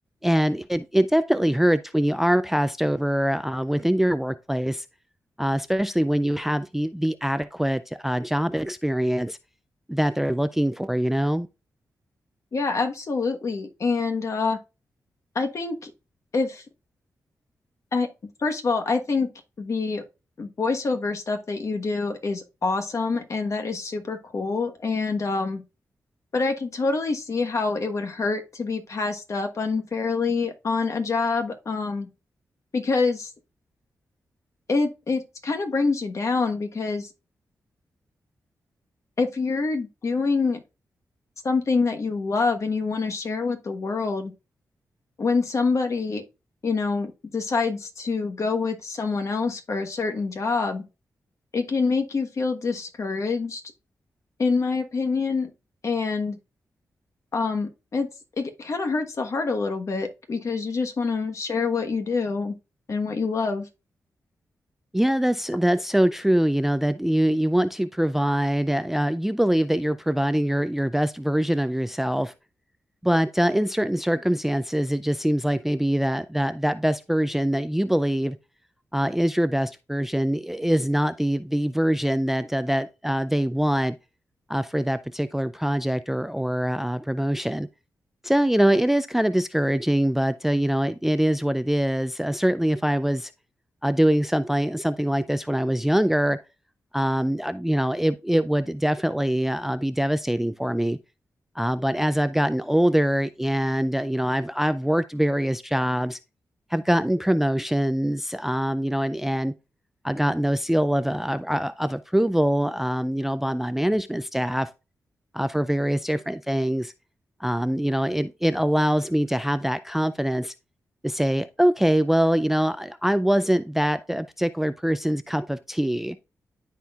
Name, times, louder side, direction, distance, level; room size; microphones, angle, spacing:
voice 1, 0.2-4.9 5.4-9.4 9.9-11.5 64.9-72.3 73.0-78.4 78.9-84.0 84.5-87.7 88.2-93.3 93.8-96.4 96.9-101.0 101.6-106.2 106.7-109.5 110.0-114.7 115.3-116.9 117.4-120.5 121.0-126.2, equal, 5° right, 0.4 m, -23 dB
voice 2, 12.5-14.6 15.3-15.9 16.3-16.6 17.9-18.1 18.4-19.3 19.6-20.0 20.4-25.6 26.3-32.1 32.7-33.3 34.7-37.1 39.2-40.6 41.4-44.3 45.2-46.2 46.6-50.9 51.5-53.6 54.4-55.5 55.8-56.4 57.3-58.1 58.4-62.6 62.9-63.7, left 4 dB, 55° left, 1.3 m, -26 dB
13.0 x 4.3 x 2.4 m
cardioid pair, 90°, 6 cm